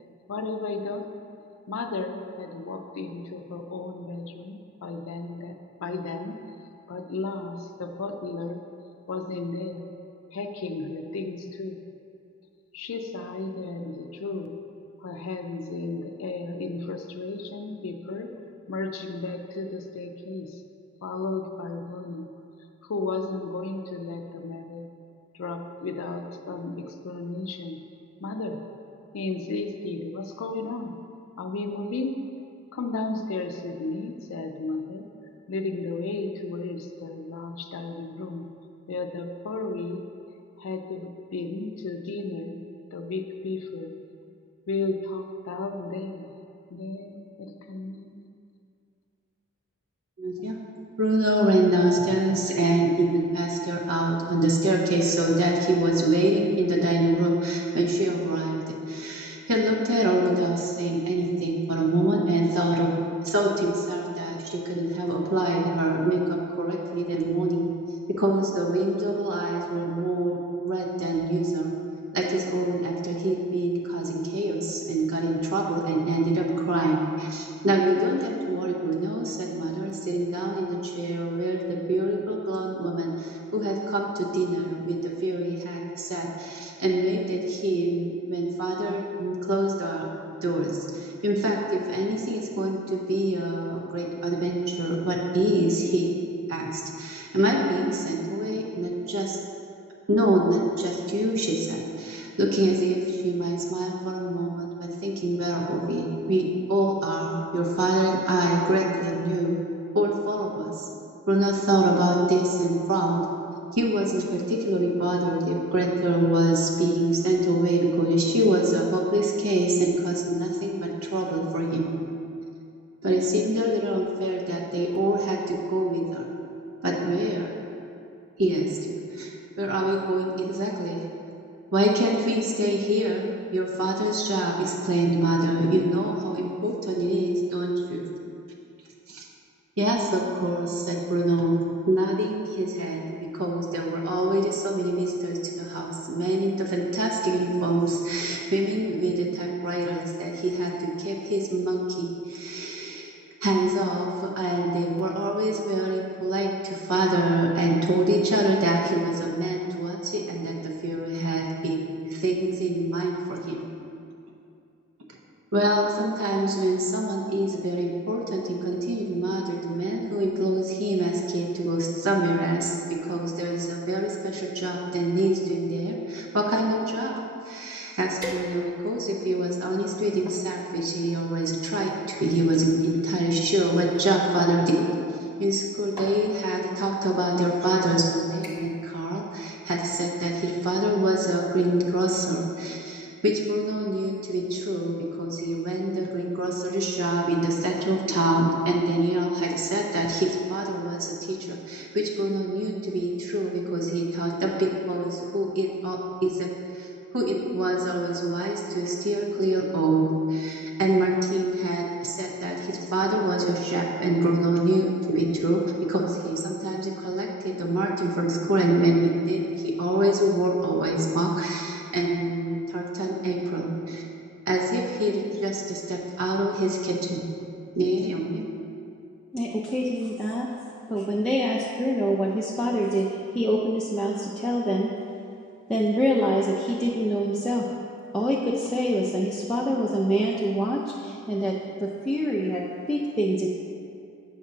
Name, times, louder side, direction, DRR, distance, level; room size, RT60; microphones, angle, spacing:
voice 1, 0.3-1.1 1.7-6.4 6.9-8.6 9.1-9.9 10.3-11.8 12.7-14.5 15.0-18.3 18.7-20.6 21.0-22.3 22.8-24.8 25.3-27.8 28.2-28.6 29.1-31.0 31.4-32.2 32.7-35.1 35.5-38.4 38.9-40.1 40.6-42.6 42.9-43.9 44.7-46.3 46.7-48.2, left 3 dB, 70° left, 6 dB, 0.4 m, -33 dB
voice 2, 50.2-50.5 51.0-62.9 63.2-67.7 68.2-71.7 72.1-90.1 90.4-96.1 96.5-99.4 100.1-109.6 109.9-110.8 111.3-113.3 113.7-121.9 123.0-126.3 126.8-127.5 128.4-131.0 131.7-138.0 139.1-139.3 139.8-141.6 141.9-143.0 143.3-153.1 153.4-161.8 162.0-163.6 165.5-177.1 177.5-184.9 185.4-206.9 207.1-215.6 215.9-224.0 224.5-227.2 227.8-228.4, right 1 dB, 80° right, -1 dB, 0.8 m, -25 dB
sound 1, 177.5-177.6 178.2-179.0 179.6-180.4 181.4-184.3 185.4-185.6 186.0-186.3 187.1-187.3 187.7-188.0 188.4-188.8 189.2-189.5 189.9-190.0, left 1 dB, 20° right, 1.0 m, -41 dB
voice 3, 229.3-230.6 230.9-234.9 235.7-237.7 238.1-243.5, equal, 5° left, -6 dB, 0.4 m, -26 dB
8.1 x 2.8 x 6.0 m, 2.5 s
head